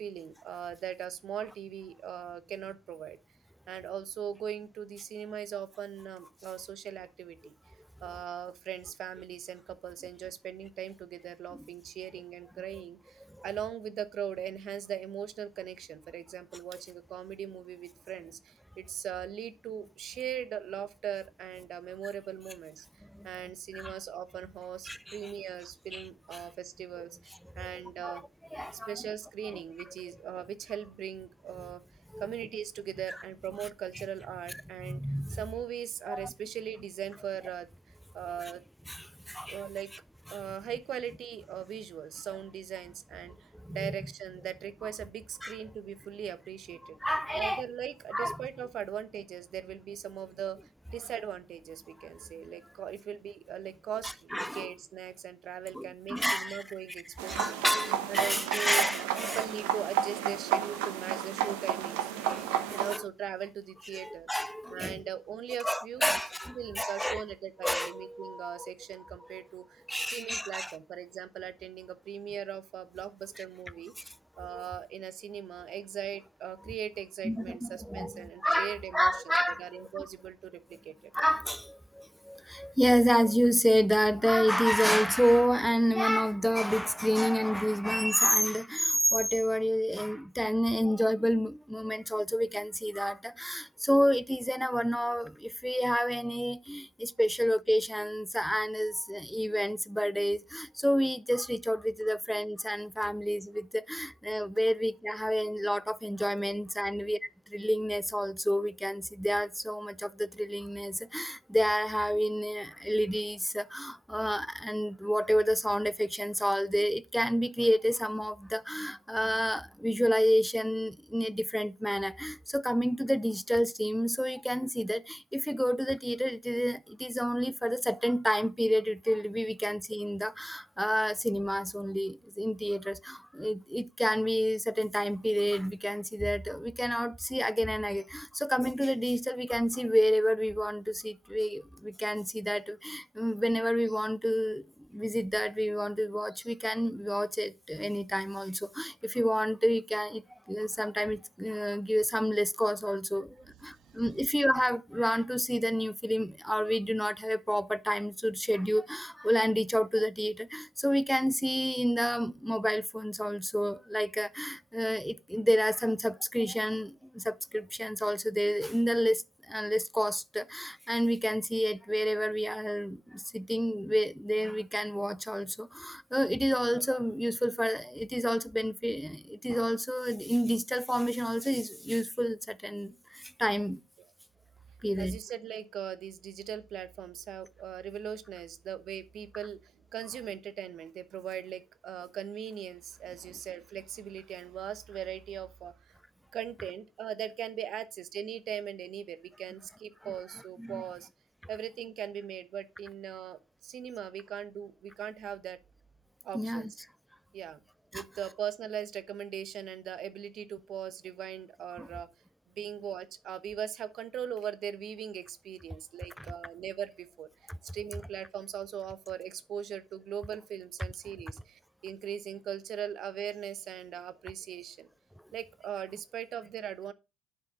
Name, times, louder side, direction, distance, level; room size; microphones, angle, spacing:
voice 1, 0.0-3.2 3.7-7.5 8.0-22.9 23.2-28.2 28.7-31.8 32.2-35.0 35.3-37.7 38.1-38.6 39.5-39.9 40.3-47.0 47.3-50.6 50.9-57.6 58.1-58.8 59.2-62.1 62.7-64.3 64.7-66.1 66.5-79.3 79.6-80.9 153.7-154.0 185.0-195.9 196.3-201.1 201.5-205.6 206.2-206.7 207.3-207.6 207.9-212.1 212.5-217.3 217.7-224.9 225.3-226.9, right 9 dB, 55° right, 1.0 m, -40 dB
voice 2, 24.9-25.3 25.9-26.0 26.3-26.4 27.6-27.7 28.0-28.2 28.5-28.9 32.1-32.2 34.8-35.4 36.1-36.3 38.9-39.6 40.3-40.4 43.5-43.9 45.4-45.6 47.0-47.6 48.1-48.4 54.0-54.7 55.7-56.6 57.2-59.4 62.2-63.0 63.9-65.0 65.6-67.2 67.6-68.7 69.9-70.7 73.4-73.5 74.5-74.6 77.2-79.8 81.1-107.2 107.5-144.6 144.9-150.2 150.5-153.4 153.6-183.8 184.8-185.2 200.0-200.1 200.6-200.8 206.3-206.7 207.9-208.0 211.8-211.9 216.2-216.3, equal, ahead, 0.5 m, -29 dB
sound 1, 57.2-63.0, right 10 dB, 80° right, 1.0 m, -32 dB
11.0 x 5.0 x 3.8 m
hypercardioid pair, 70°, 0 cm